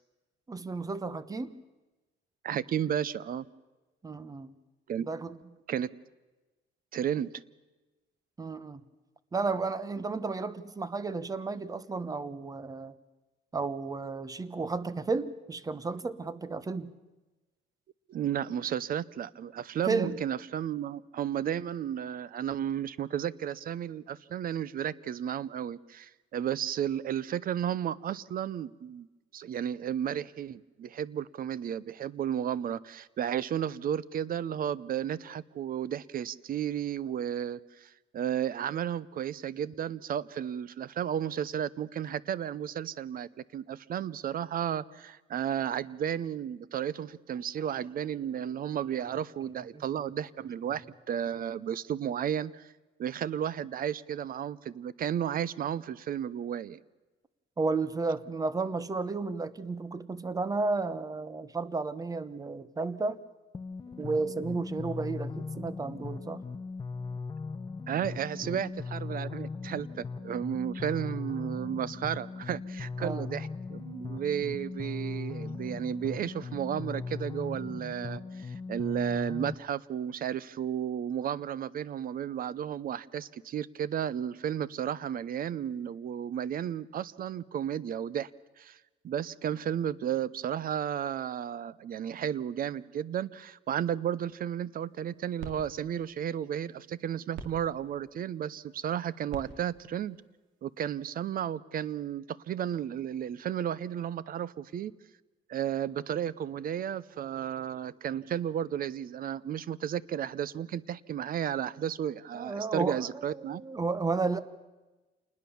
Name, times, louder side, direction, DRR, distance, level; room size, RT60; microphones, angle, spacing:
voice 1, 0.5-1.5 4.0-4.5 5.0-5.4 8.4-8.8 9.3-13.0 13.5-16.9 19.8-20.2 49.7-49.8 57.6-63.2 64.0-66.4 68.5-68.6 73.0-73.3 112.3-114.4, right 3 dB, 20° right, 16 dB, 0.9 m, -33 dB
voice 2, 2.4-3.4 4.9-5.1 5.7-5.9 6.9-7.3 18.1-29.1 29.3-52.7 53.0-56.8 67.9-88.3 88.6-88.8 89.0-100.2 100.6-104.9 105.5-113.6, right 9 dB, 50° right, 20 dB, 0.7 m, -33 dB
sound 1, 63.5-79.5, left 4 dB, 20° left, 0.7 m, -39 dB
sound 2, 94.8-101.2, right 4 dB, 90° right, 3.1 m, -50 dB
27.5 x 20.0 x 7.1 m, 1.1 s
cardioid pair, 145°, 19 cm